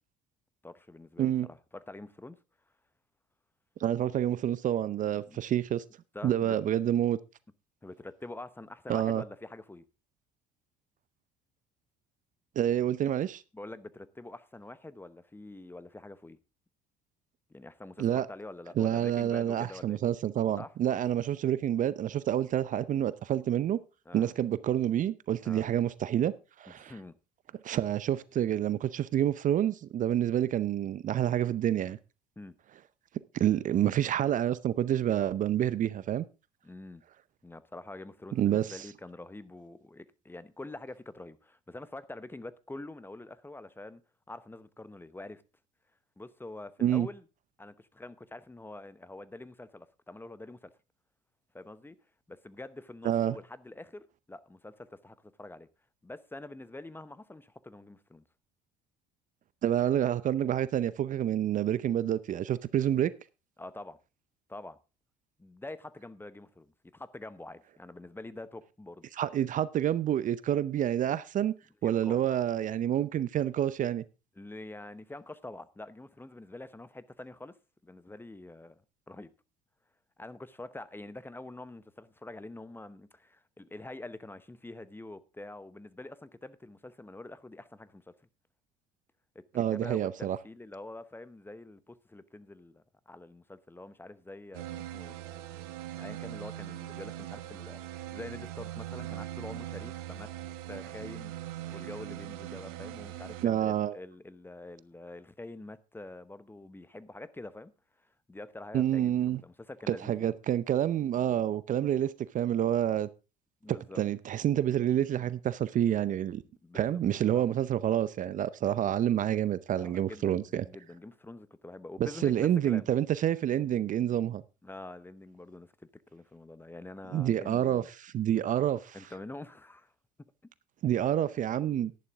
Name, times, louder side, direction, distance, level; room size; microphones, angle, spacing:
voice 1, 0.6-2.4 5.1-5.4 6.1-6.6 7.8-9.8 13.5-16.4 17.5-20.0 20.5-20.7 24.1-24.4 25.4-25.7 26.7-27.1 32.4-32.5 36.6-37.0 37.4-44.0 44.3-45.4 46.2-47.2 47.6-50.7 51.5-52.0 52.3-55.7 56.0-58.2 63.6-64.0 64.5-64.8 65.4-69.0 71.8-72.2 74.4-77.5 77.8-78.8 79.1-79.3 80.2-88.0 89.3-95.2 96.0-100.3 100.7-107.7 108.3-110.3 113.6-114.0 116.6-117.0 117.3-117.4 119.7-122.9 124.6-127.9 128.9-129.9 130.4-130.5, left 2 dB, 10° left, 0.9 m, -46 dB
voice 2, 3.8-5.8 6.2-7.2 8.9-9.2 12.6-13.4 18.0-18.3 18.8-23.8 24.1-26.9 27.6-32.0 33.3-36.2 38.3-38.8 46.8-47.1 53.0-53.4 59.6-63.1 69.2-71.5 71.8-74.0 89.5-90.4 103.4-103.9 108.7-109.4 109.9-113.1 114.0-116.4 116.7-120.7 122.0-124.4 127.1-129.0 130.8-131.9, right 11 dB, 45° right, 0.6 m, -28 dB
sound 1, 94.5-103.5, right 13 dB, 75° right, 0.9 m, -41 dB
12.0 x 11.0 x 3.6 m
hypercardioid pair, 60°, 18 cm